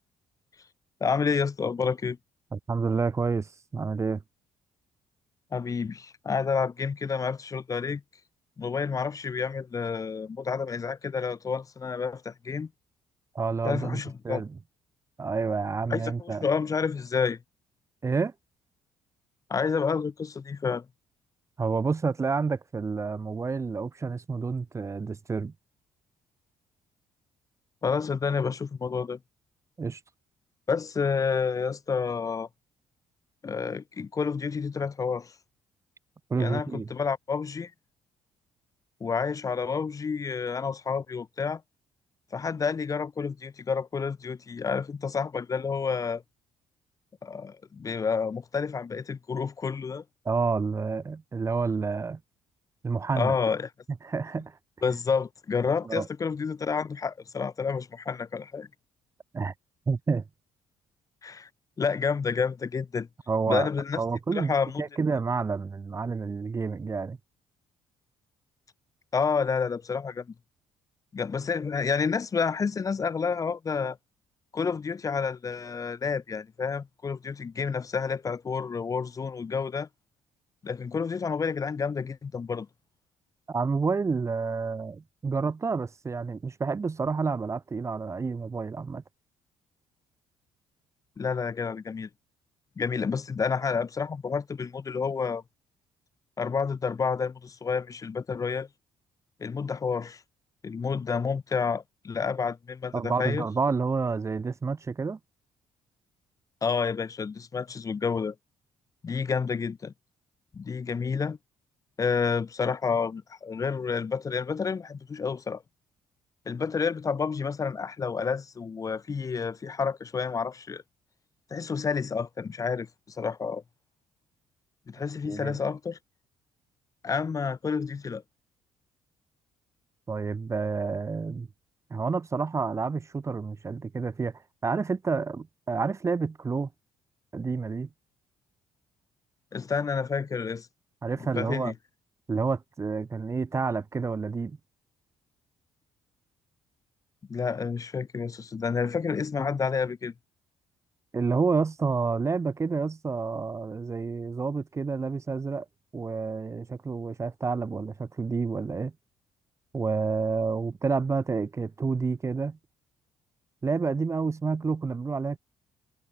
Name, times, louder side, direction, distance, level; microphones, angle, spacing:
voice 1, 1.0-2.2 5.5-8.0 8.6-12.7 13.6-14.4 15.9-17.4 19.5-20.9 27.8-29.2 30.7-32.5 33.4-35.3 36.4-37.7 39.0-41.6 42.3-46.2 47.2-50.0 53.2-53.7 54.8-58.7 61.2-61.5 61.8-63.1 63.5-64.0 64.3-64.8 69.1-70.3 71.1-74.0 74.5-79.9 80.6-82.7 91.2-92.1 92.8-95.4 96.4-98.7 99.4-100.2 100.6-103.5 106.6-108.3 109.0-109.9 110.5-111.4 112.0-115.6 116.5-120.8 121.5-123.6 124.9-126.0 127.0-128.2 139.5-140.7 141.4-141.7 147.3-150.1, left 5 dB, 35° left, 5.2 m, -29 dB
voice 2, 2.5-4.2 13.3-14.5 15.2-16.5 18.0-18.3 21.6-25.5 29.8-30.0 36.3-36.9 50.2-52.2 52.8-53.4 54.0-54.6 55.8-56.1 59.3-59.5 59.9-60.2 63.3-63.7 64.0-67.2 83.5-89.0 102.9-105.2 125.2-125.6 130.1-131.5 131.9-134.3 134.6-136.7 137.3-137.9 141.0-141.7 142.3-144.6 151.1-155.6 155.9-158.9 159.7-162.6 163.6-165.4, right 4 dB, 30° right, 3.2 m, -29 dB
cardioid pair, 95°, 10 cm